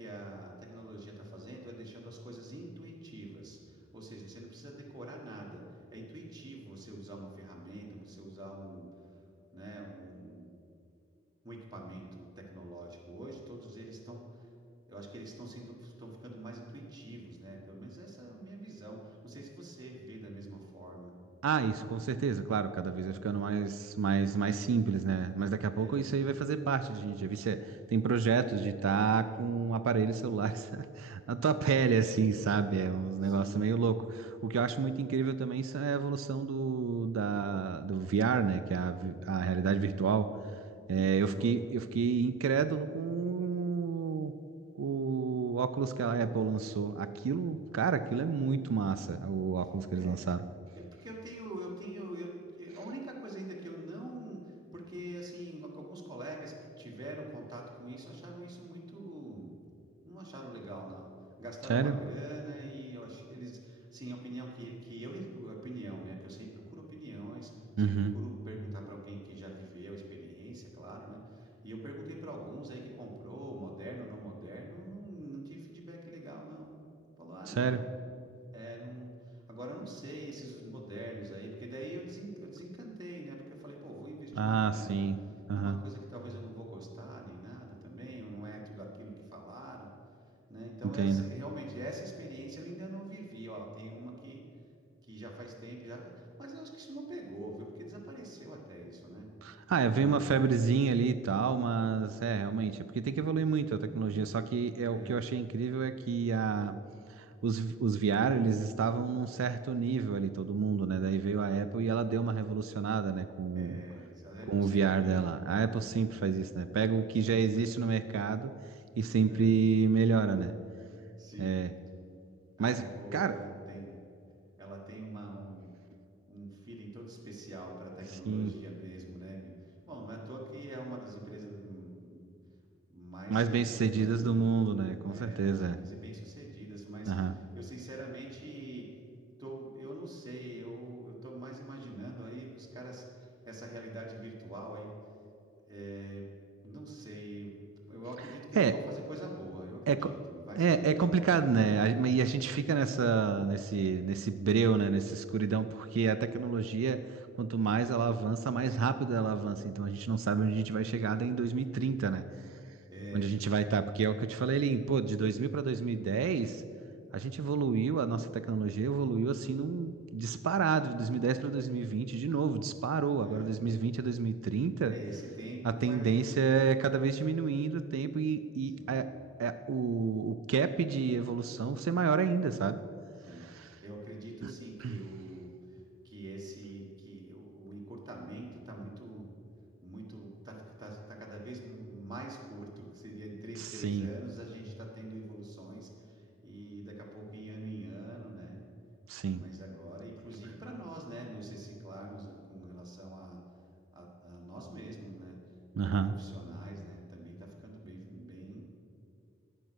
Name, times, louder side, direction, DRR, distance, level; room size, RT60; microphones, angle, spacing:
voice 1, 0.0-8.9 9.5-10.5 11.4-14.5 14.9-21.1 25.7-26.1 33.2-33.6 41.0-41.5 49.9-50.3 50.7-59.5 60.0-61.1 61.4-76.7 77.2-77.9 78.5-89.9 90.5-94.4 95.0-99.3 99.8-100.4 102.5-102.8 104.8-105.2 113.5-115.3 116.0-116.3 117.3-117.9 119.2-119.6 121.2-121.6 122.6-124.0 124.6-125.7 126.3-132.3 132.9-134.4 134.8-138.9 139.4-144.9 145.7-146.3 146.6-147.5 147.9-151.6 162.9-163.3 169.4-169.6 173.2-173.6 174.9-176.3 176.6-176.8 178.8-179.0 183.2-189.3 189.8-198.6 199.3-203.4 203.9-205.4 205.8-208.6, right 1 dB, 20° right, -1 dB, 1.4 m, -45 dB
voice 2, 21.4-40.3 40.9-44.3 44.8-50.4 61.7-62.0 67.8-68.1 77.5-77.8 84.4-85.2 85.5-85.8 91.0-91.2 99.4-106.8 107.2-113.8 114.5-118.5 119.0-120.5 121.4-121.7 122.6-122.8 123.1-123.4 128.3-128.5 133.3-135.8 137.1-137.3 148.6-148.7 149.9-150.1 150.6-162.2 163.1-166.6 167.1-174.9 175.8-179.1 179.4-182.8 183.4-183.7 184.4-184.5 184.8-185.0 193.6-194.1 199.1-199.4 205.8-206.1, right 6 dB, 85° right, 11 dB, 0.4 m, -30 dB
14.0 x 5.3 x 6.2 m, 2.4 s
head